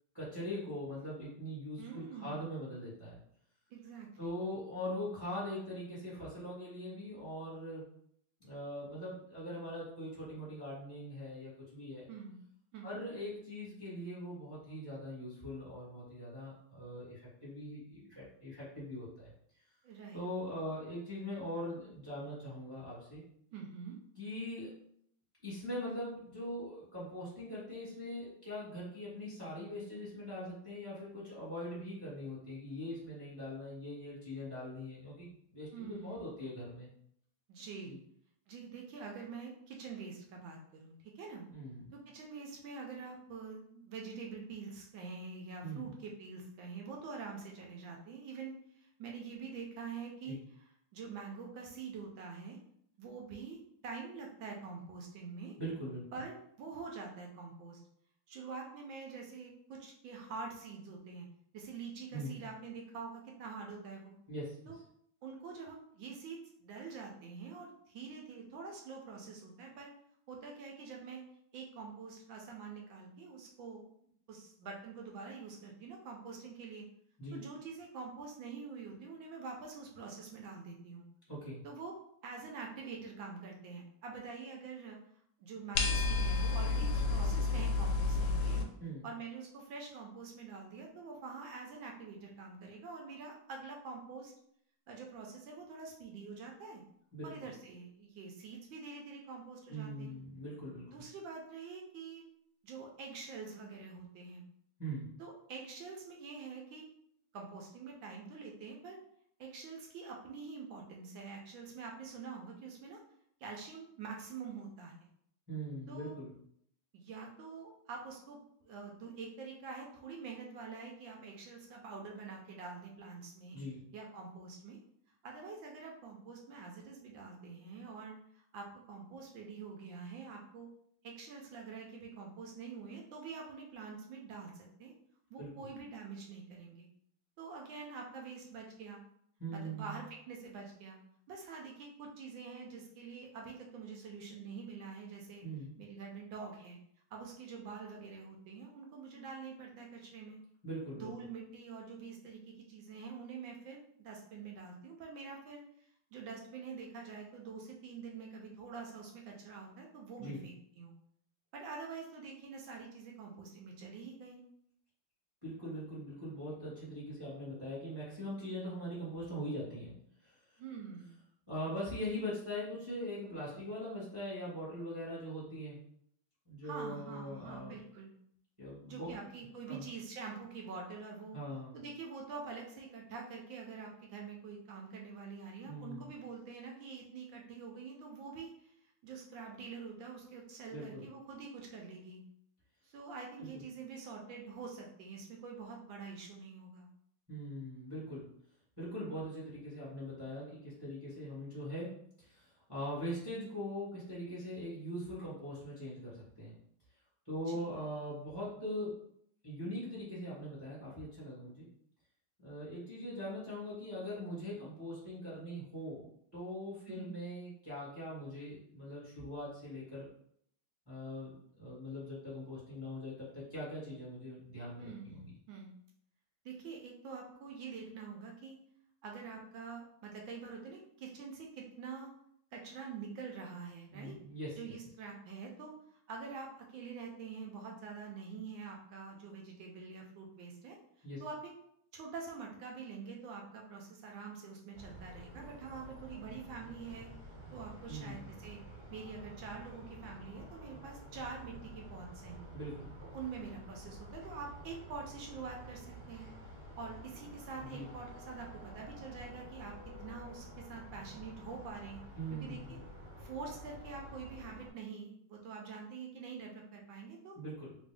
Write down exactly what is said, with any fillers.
कचरे को मतलब इतनी यूज़फुल खाद हुँ, में बदल देता है। तो एग्ज़ैक्टली। और वो खाद एक तरीके से फसलों के लिए भी और अ, मतलब अगर हमारा कोई छोटी-मोटी गार्डनिंग है या कुछ भी है, हुँ, हुँ, हर एक चीज़ के लिए वो बहुत ही ज़्यादा यूज़फुल और बहुत ही ज़्यादा अ, इफ़ेक्टिवली इफ़ेक्ट इफ़ेक्टिव भी होता है। तो राइट। अ, एक चीज़ मैं और जानना चाहूँगा आपसे हुँ, हुँ। कि इसमें मतलब जो कंपोस्टिंग करते हैं इसमें क्या घर की अपनी सारी वेस्टेज इसमें डाल सकते हैं या फिर कुछ अवॉइड भी करनी होती है कि ये इसमें नहीं डालना है, ये ये चीज़ें डालनी है क्योंकि वेस्टेज भी बहुत हुँ। होती है घर में? जी। जी। जी, देखिए अगर मैं किचन वेस्ट का बात करूँ, ठीक है ना? हुँ, तो किचन वेस्ट में अगर आप वेजिटेबल पील्स कहें या हुँ, फ्रूट के पील्स कहें, वो तो आराम से चले जाते हैं। इवन मैंने ये भी देखा है जी, कि जो मैंगो का सीड होता है, वो भी टाइम लगता है कंपोस्टिंग में, बिल्कुल, बिल्कुल। पर वो हो जाता है कंपोस्ट। शुरुआत में मैं जैसे कुछ के हार्ड सीड्स होते हैं, जैसे लीची का हुँ, सीड आपने देखा होगा कितना हार्ड होता है वो। यस, तो यस। उनको जब हम ये सीड्स डल जाते हैं और धीरे-धीरे थोड़ा स्लो प्रोसेस होता है, पर होता क्या है कि जब मैं एक कंपोस्ट का सामान निकाल के उसको उस बर्तन को दोबारा यूज़ करती हूँ ना कंपोस्टिंग के लिए, तो जी, जो चीज़ें कंपोस्ट नहीं हुई होती, उन्हें मैं वापस उस प्रोसेस में डाल देती हूँ। ओके। तो वो एज़ एन एक्टिवेटर काम करते हैं। अब बताइए अगर जो मैंगो सीड है वो ऑलरेडी उस प्रोसेस में है कंपोस्टिंग के हुँ, और मैंने उसको फ्रेश कंपोस्ट में डाल दिया तो वो वहाँ एज़ एन एक्टिवेटर काम करेगा और मेरा अगला कंपोस्ट का जो प्रोसेस है वो थोड़ा स्पीडी हो जाता है और बिल्कुल। इधर से ये सीड्स भी धीरे-धीरे कंपोस्ट हो जाते हैं। हुँ, बिल्कुल, बिल्कुल। दूसरी बात रही कि जो एग शेल्स वगैरह होते हैं हुँ, तो एगशेल्स में ये है कि कंपोस्टिंग में टाइम तो लेते हैं पर एगशेल्स की अपनी ही इम्पोर्टेंस है। एगशेल्स में आपने सुना होगा कि उसमें ना कैल्शियम मैक्सिमम होता है। हुँ, तो बिल्कुल। या तो आप उसको अ, दू एक तरीका है थोड़ी मेहनत वाला है कि आप एगशेल्स का पाउडर बना के डाल दें प्लांट्स में जी, या कंपोस्ट में। अदरवाइज़ अगर आप कंपोस्ट में एज़ इट इज़ भी डालते हैं और आपका कंपोस्ट रेडी हो गया है, आपको एगशेल्स लग रहा है कि भई कंपोस्ट नहीं हुए हैं, तो भी आप उन्हें प्लांट्स में डाल सकते हैं। वो बिल्कुल। कोई भी डैमेज नहीं करेंगे। तो अगेन आपका वेस्ट बच गया, मतलब बाहर हुँ, फेंकने से बच गया। बस हाँ, देखिए कुछ चीज़ें हैं जिसके लिए अभी तक तो मुझे सॉल्यूशन नहीं मिला है, जैसे हुँ, मेरे घर में डॉग है। अब उसके जो बाल वगैरह होते हैं, उनको मुझे डालना ही पड़ता है कचरे में। बिल्कुल, धूल, बिल्कुल। मिट्टी और जो भी इस तरीके की चीज़ें हैं, उन्हें मैं फिर डस्टबिन में डालती हूँ। पर मेरा फिर जो डस्टबिन है देखा जाए तो दो से तीन दिन में कभी थोड़ा-सा उसमें कचरा होता है, तो वो मैं जी, फेंकती हूँ। बट अदरवाइज़ तो देखिए ना सारी चीज़ें कंपोस्टिंग में चली ही गई। बिल्कुल, बिल्कुल, बिल्कुल, बहुत अच्छे तरीके से आपने बताया कि मैक्सिमम चीज़ें तो हमारी कंपोस्ट हो ही जाती हैं। हुँ। अ, बस यही बचता है कुछ एक प्लास्टिक वाला बचता है या बॉटल वगैरह जो होती हैं, जो हाँ, हाँ, हाँ, अ, बिल्कुल। या जो वो कि आपकी कोई भी हाँ, चीज़ शैम्पू की बॉटल और वो हाँ, तो देखिए वो तो आप अलग से इकट्ठा करके अगर आपके घर में कोई काम करने वाली आ रही है, आप उनको हुँ, भी बोलते हैं ना कि ये इतनी इकट्ठी हो गई है, तो वो भी जो स्क्रैप डीलर होता है उसके सेल करके बिल्कुल, वो खुद ही कुछ कर लेगी। सो आई थिंक ये बिल्कुल। चीज़ें भी सॉर्टेड हो सकती हैं, इसमें कोई बहुत बड़ा इश्यू नहीं होगा। हुँ, बिल्कुल। बिल्कुल, बहुत अच्छे तरीके से आपने बताया कि किस तरीके से हम जो है अ, वेस्टेज को किस तरीके से एक यूज़फुल कंपोस्ट में चेंज कर सकते हैं। तो जी। अ, बहुत यूनिक तरीके से आपने बताया, काफ़ी अच्छा लगा मुझे। अ, एक चीज़ ये जानना चाहूँगा कि अगर मुझे कंपोस्टिंग करनी हो, तो फिर हुँ। मैं क्या-क्या मुझे मतलब शुरुआत से लेकर अ अ, मतलब जब तक कंपोस्टिंग ना हो जाए तब तक क्या-क्या चीज़ें मुझे ध्यान में रखनी हुँ, होगी? हुँ। देखिए, एक तो आपको ये देखना होगा कि अगर आपका मतलब कई बार होता है ना किचन से कितना कचरा निकल रहा है, राइट? हुँ, यस, जो ये यस। स्क्रैप है, तो अगर आप अकेले रहते हैं, बहुत ज़्यादा नहीं है आपका जो वेजिटेबल या फ्रूट वेस्ट है, तो यस। आप एक छोटा-सा मटका भी लेंगे तो आपका प्रोसेस आराम से उसमें चलता रहेगा। बट हाँ, अगर थोड़ी बड़ी फैमिली है, तो आपको शायद हुँ, जैसे मेरी अगर चार लोगों की फैमिली है, तो मेरे पास चार मिट्टी के पॉट्स हैं। बिल्कुल। तो उनमें मेरा प्रोसेस होता है, तो आप एक पॉट से शुरुआत कर सकते हैं और इसी के साथ एक जी। पॉट के साथ आपको पता भी चल जाएगा कि आप कितना उसके साथ पैशनेट हो पा रहे हैं। क्योंकि देखिए, हुँ, फ़ोर्स करके आप कोई भी हैबिट नहीं वो तो आप जानते ही हैं कि नहीं डेवलप कर पाएँगे, तो बिल्कुल।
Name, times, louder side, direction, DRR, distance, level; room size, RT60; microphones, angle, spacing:
voice 1, 0.1-3.2 4.2-7.9 8.4-12.1 12.8-19.3 20.1-23.2 24.2-24.7 25.4-36.9 37.8-38.0 41.5-41.9 45.6-45.9 50.3-50.4 55.6-56.0 62.1-62.4 64.3-64.7 77.2-77.4 81.3-81.6 88.8-89.1 97.1-97.5 99.7-100.9 104.8-105.1 115.5-116.3 123.5-123.8 135.4-135.5 139.4-140.0 145.4-145.7 150.6-151.1 160.2-160.4 165.4-169.9 170.2-170.6 171.5-175.8 176.5-177.9 178.6-179.3 179.7-179.8 181.3-181.8 185.6-186.1 190.7-191.0 193.4-193.6 197.3-198.2 198.8-206.6 207.2-209.0 209.4-211.6 212.4-220.1 220.9-225.3 233.9-234.6 241.0-241.2 247.9-248.3 252.5-252.9 257.7-257.9 262.2-262.8 267.4-267.8, equal, 15° right, -9 dB, 1.1 m, -42 dB
voice 2, 1.8-2.4 3.7-4.3 12.1-12.4 12.7-13.0 19.8-20.3 23.5-24.0 35.7-36.3 37.5-38.0 38.5-41.5 41.9-50.4 50.9-52.6 53.0-53.6 53.8-55.5 56.1-57.8 58.3-61.3 61.5-64.1 64.7-64.8 65.2-69.9 70.3-71.2 71.5-76.9 77.3-81.0 81.6-81.9 82.2-85.0 85.4-88.7 89.0-94.3 94.9-96.8 97.2-100.2 100.9-102.2 102.6-104.4 105.2-106.9 107.3-109.0 109.4-113.0 113.4-115.1 115.9-116.2 116.9-123.6 123.9-124.8 125.2-130.7 131.0-134.9 135.3-136.9 137.4-139.0 139.5-141.0 141.3-145.4 145.8-146.8 147.1-150.4 150.9-155.6 156.1-160.9 161.5-164.4 170.6-171.2 176.6-178.1 178.9-181.4 181.7-188.7 189.0-192.2 192.8-196.9 207.5-207.6 216.9-217.1 224.8-225.7 226.4-228.6 229.0-232.1 232.5-234.1 234.6-235.7 236.1-241.5 241.9-247.1 247.5-248.6 248.9-252.4 253.1-256.3 256.8-259.7 260.0-262.0 262.3-262.8 263.2-267.4, right 5 dB, 75° right, 1 dB, 1.3 m, -46 dB
sound 1, 85.7-88.6, left 3 dB, 75° left, 1.2 m, -30 dB
sound 2, 244.7-264.7, right 1 dB, 45° right, 1.1 m, -50 dB
3.4 x 2.6 x 3.3 m, 0.68 s
omnidirectional pair, 2.3 m